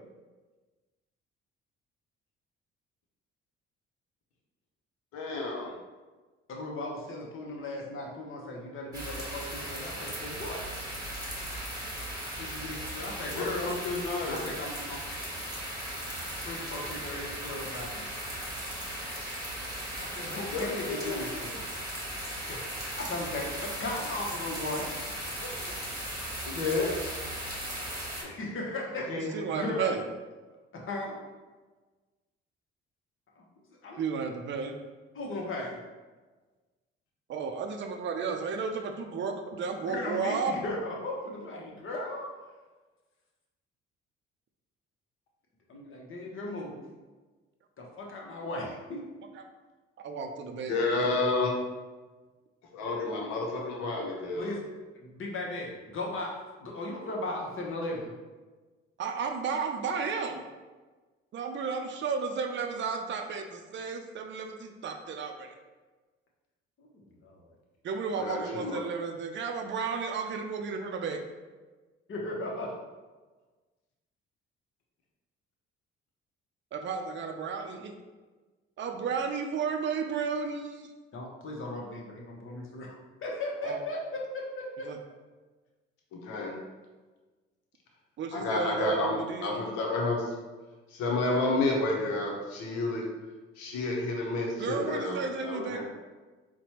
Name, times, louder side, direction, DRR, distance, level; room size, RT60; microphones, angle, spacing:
voice 1, 5.1-5.8 13.3-14.4 20.5-21.2 26.4-27.1 29.1-29.3 50.7-51.6 52.7-54.5 68.2-68.8 86.1-86.5 88.3-89.2 89.4-90.3 90.9-93.1 93.6-95.8, left 2 dB, 75° left, -1 dB, 0.8 m, -30 dB
voice 2, 6.5-10.7 12.4-13.7 14.3-15.0 16.5-18.1 20.0-21.7 22.3-22.6 23.0-25.7 28.2-29.9 30.7-31.1 33.4-33.5 33.8-34.0 35.1-35.8 39.8-42.3 45.7-46.8 47.8-49.0 54.4-54.6 54.9-58.1 66.8-67.5 72.1-72.7 81.1-82.9 83.2-84.9, left 2 dB, 45° left, -1 dB, 0.9 m, -37 dB
sound 1, 8.9-28.2, right 1 dB, 15° right, 1.3 m, -37 dB
voice 3, 29.3-30.0 34.0-34.8 37.3-40.5 50.0-50.7 59.0-60.4 61.3-65.5 67.8-71.2 76.7-77.9 78.8-80.9 83.6-83.8 84.9-85.0 88.2-89.7 94.6-95.8, right 5 dB, 40° right, 5 dB, 0.5 m, -33 dB
4.1 x 2.2 x 2.9 m, 1.3 s
hypercardioid pair, 50°, 29 cm